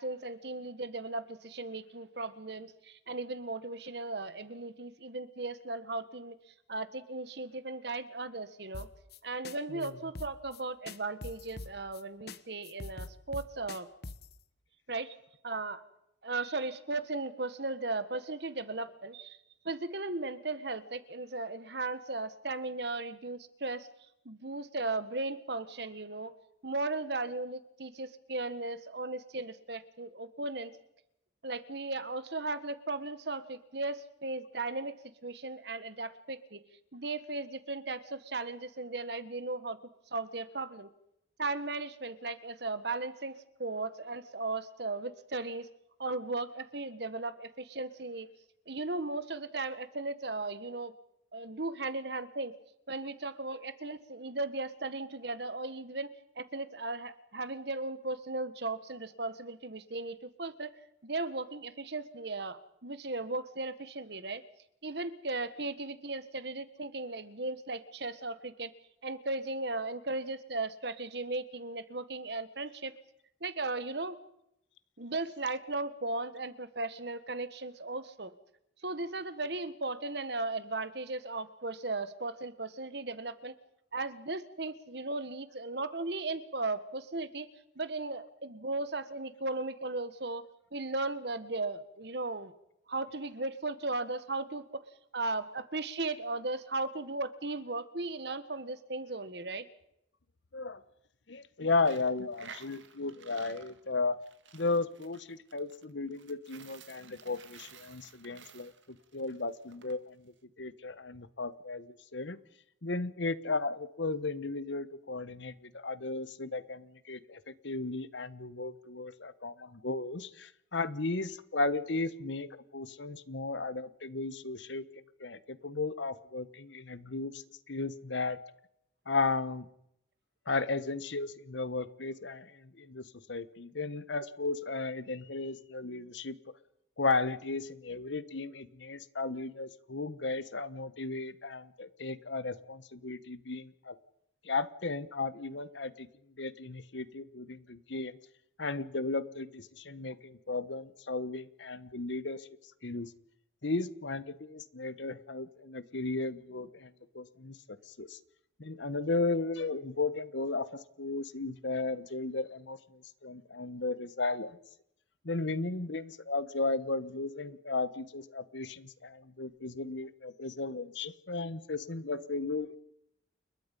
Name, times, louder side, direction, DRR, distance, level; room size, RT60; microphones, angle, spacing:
voice 1, 0.0-6.4 6.7-8.9 9.2-13.9 14.9-15.1 15.4-15.8 16.2-19.4 19.6-23.9 24.2-26.3 26.6-30.7 31.4-35.0 35.2-36.6 36.9-39.8 40.1-40.9 41.4-45.7 46.0-48.3 48.7-50.9 51.3-52.5 52.9-60.7 61.0-64.4 64.8-68.7 69.0-72.9 73.4-74.2 75.0-78.3 78.8-83.5 83.9-87.5 87.7-90.4 90.7-92.5 92.9-94.9 95.1-99.7, right 2 dB, 65° right, 12 dB, 1.6 m, -36 dB
sound 1, 8.7-9.2 9.4-9.6 9.8-9.9 10.2-10.6 10.9-12.0 12.3-12.4 12.6-14.3, left 2 dB, 55° left, 1.3 m, -43 dB
voice 2, 101.3-104.2 104.5-108.7 109.1-112.4 112.8-124.8 125.2-127.4 127.7-128.4 129.1-129.7 130.5-133.0 133.3-136.4 137.0-144.0 144.4-146.1 146.4-148.2 148.6-152.5 152.8-153.1 153.6-157.6 158.0-158.2 158.6-164.6 165.2-172.8, left 3 dB, 75° left, 15 dB, 1.2 m, -35 dB
Coin (dropping), 101.7-110.0, right 7 dB, 80° right, 1.9 m, -54 dB
29.0 x 22.0 x 5.4 m, 0.76 s
head